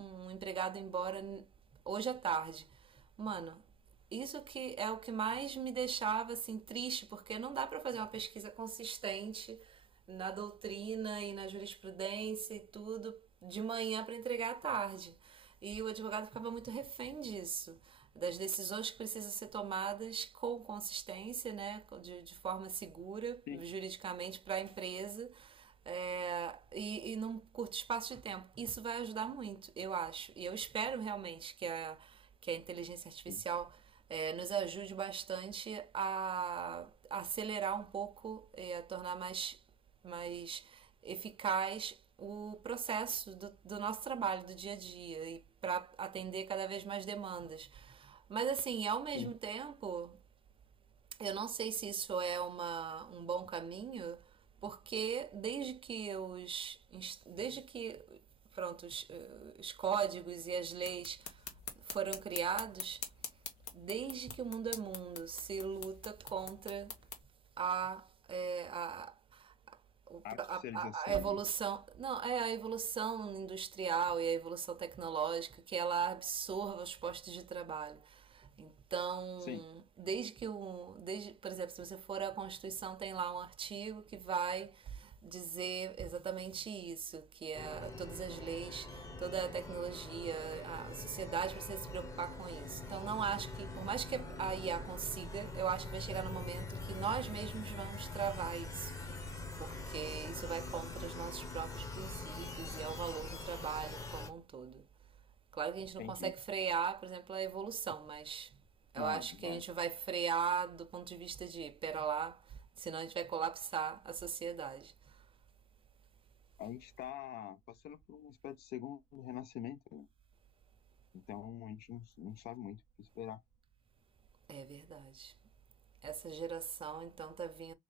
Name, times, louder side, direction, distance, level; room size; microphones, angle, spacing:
voice 1, 0.0-1.4 1.9-2.6 3.2-3.6 4.1-9.8 10.1-33.8 34.1-39.6 40.0-50.2 51.2-54.2 54.6-58.2 58.5-61.2 61.9-63.0 63.7-66.9 67.6-69.1 69.4-69.5 70.1-78.0 78.3-98.9 99.6-104.8 105.5-108.5 108.9-112.4 112.8-114.9 124.5-125.3 126.0-127.7, right 7 dB, 30° right, 0.5 m, -39 dB
sound 1, 60.8-67.2, left 6 dB, 90° left, 1.2 m, -46 dB
voice 2, 70.2-71.4 79.4-79.6 106.0-106.3 109.0-109.6 116.6-120.1 121.1-123.4, left 11 dB, 70° left, 0.4 m, -45 dB
sound 2, 87.5-104.3, left 3 dB, 20° left, 0.8 m, -44 dB
3.6 x 2.8 x 3.1 m
cardioid pair, 110°, 17 cm